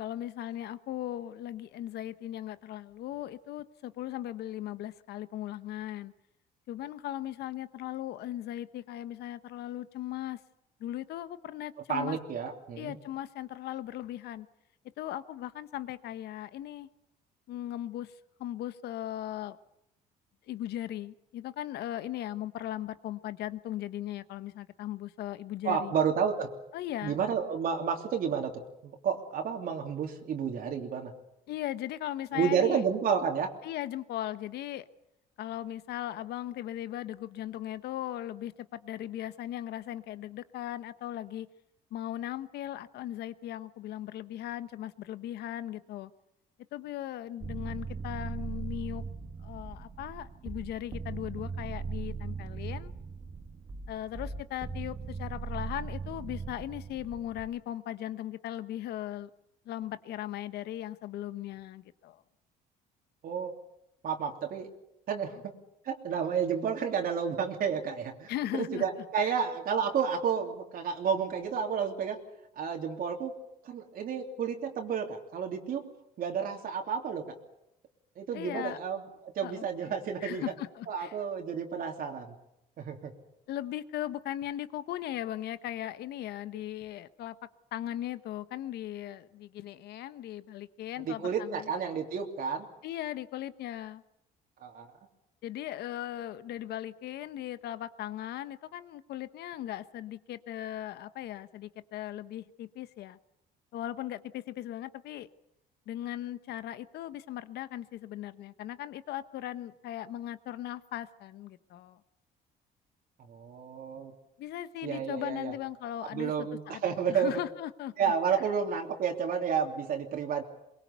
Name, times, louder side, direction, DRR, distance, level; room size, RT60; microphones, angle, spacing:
voice 1, 0.0-6.1 6.7-10.4 10.8-12.2 12.8-14.5 15.0-16.9 17.5-18.1 18.4-19.6 20.5-25.9 26.7-27.2 31.5-32.8 33.6-34.9 35.4-41.5 41.9-46.1 46.7-49.0 49.4-52.9 53.9-59.3 59.6-62.2 65.3-65.4 68.3-68.8 69.2-69.4 78.3-78.8 79.4-79.9 80.2-81.2 83.5-87.3 87.7-91.7 92.8-94.0 95.4-103.2 103.7-105.3 105.9-112.0 114.4-117.9, left 12 dB, 75° left, 13 dB, 1.2 m, -38 dB
voice 2, 11.9-13.0 25.6-26.5 27.0-28.5 28.8-31.1 32.3-33.5 63.2-63.5 64.0-64.7 65.1-65.4 65.8-72.2 72.6-73.3 73.6-75.8 76.2-77.3 78.2-80.4 80.9-82.3 82.8-83.1 91.1-92.7 94.6-94.9 113.3-114.1 114.8-115.5 116.1-117.3 118.0-120.4, right 7 dB, 60° right, 2 dB, 3.1 m, -31 dB
sound 1, 47.4-57.5, right 5 dB, 30° right, 2.1 m, -39 dB
23.0 x 21.5 x 8.2 m, 0.84 s
cardioid pair, 110°, 17 cm